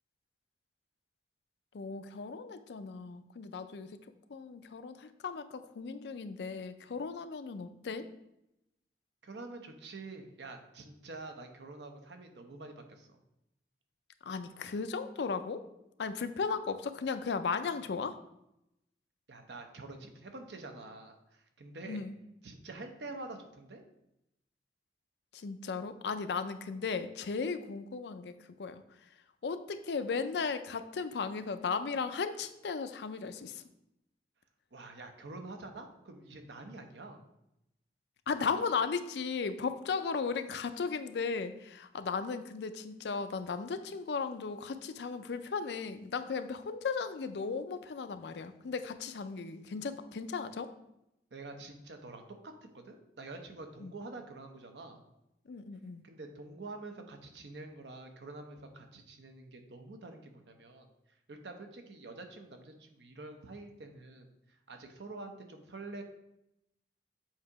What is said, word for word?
너 결혼했잖아. 근데 나도 요새 조금 결혼할까 말까 고민 중인데, 결혼하면은 어때? 결혼하면 좋지. 야, 진짜 나 결혼하고 삶이 너무 많이 바뀌었어. 아니, 그 정도라고? 아니, 불편한 거 없어? 그냥, 그냥 마냥 좋아? 야, 나 결혼 지금 세 번째잖아. 근데 응, 진짜 할 때마다 좋던데? 진짜로? 아니, 나는 근데 제일 궁금한 게 그거야. 어떻게 맨날 같은 방에서 남이랑 한 침대에서 잠을 잘 수 있어? 와, 야, 결혼하잖아? 그럼 이제 남이 아니야. 아, 남은 아니지. 법적으로 우리 가족인데. 아, 나는 근데 진짜, 난 남자친구랑도 같이 자면 불편해. 난 그냥 혼자 자는 게 너무 편하단 말이야. 근데 같이 자는 게 괜찮아, 괜찮아져? 내가 진짜 너랑 똑같았거든? 나 여자친구가 동거하다 결혼한 거잖아. 응, 응, 응. 근데 동거하면서 같이 지내는 거랑 결혼하면서 같이 지내는 게 너무 다른 게 뭐냐면, 일단 솔직히 여자친구, 남자친구 이런 사이일 때는 아직 서로한테 좀 설레,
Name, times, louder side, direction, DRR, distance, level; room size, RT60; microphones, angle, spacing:
voice 1, 1.7-4.0 4.3-8.1 14.2-15.6 16.0-18.2 21.8-22.2 25.3-28.8 29.4-33.6 38.3-50.7 53.8-53.9 55.5-56.0, left 5 dB, 75° left, 10 dB, 0.4 m, -36 dB
voice 2, 9.2-13.2 19.3-22.0 22.4-23.8 34.7-37.2 51.3-55.0 56.0-60.9 61.3-66.0, right 2 dB, 80° right, 5 dB, 0.8 m, -47 dB
7.4 x 2.9 x 4.6 m, 0.85 s
head